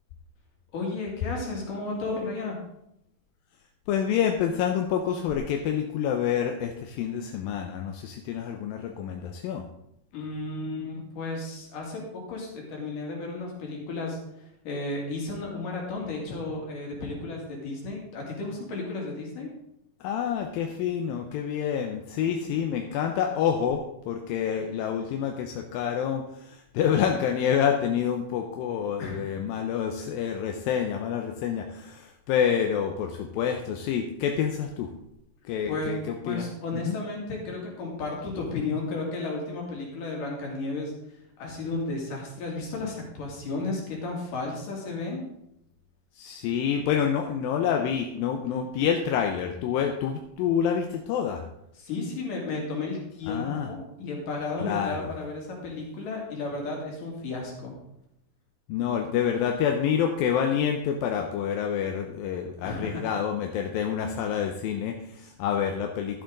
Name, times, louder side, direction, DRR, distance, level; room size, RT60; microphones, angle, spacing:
voice 1, 0.7-2.6 10.1-19.5 29.0-29.3 35.7-36.0 36.2-40.9 41.4-45.2 51.8-57.7 62.6-63.0, left 3 dB, 70° left, -1 dB, 3.9 m, -33 dB
voice 2, 3.9-9.7 20.0-34.9 35.4-37.0 46.2-51.4 53.3-53.7 54.6-55.1 58.7-66.2, left 8 dB, 85° left, 3 dB, 2.5 m, -28 dB
12.0 x 8.5 x 3.8 m, 0.80 s
omnidirectional pair, 4.0 m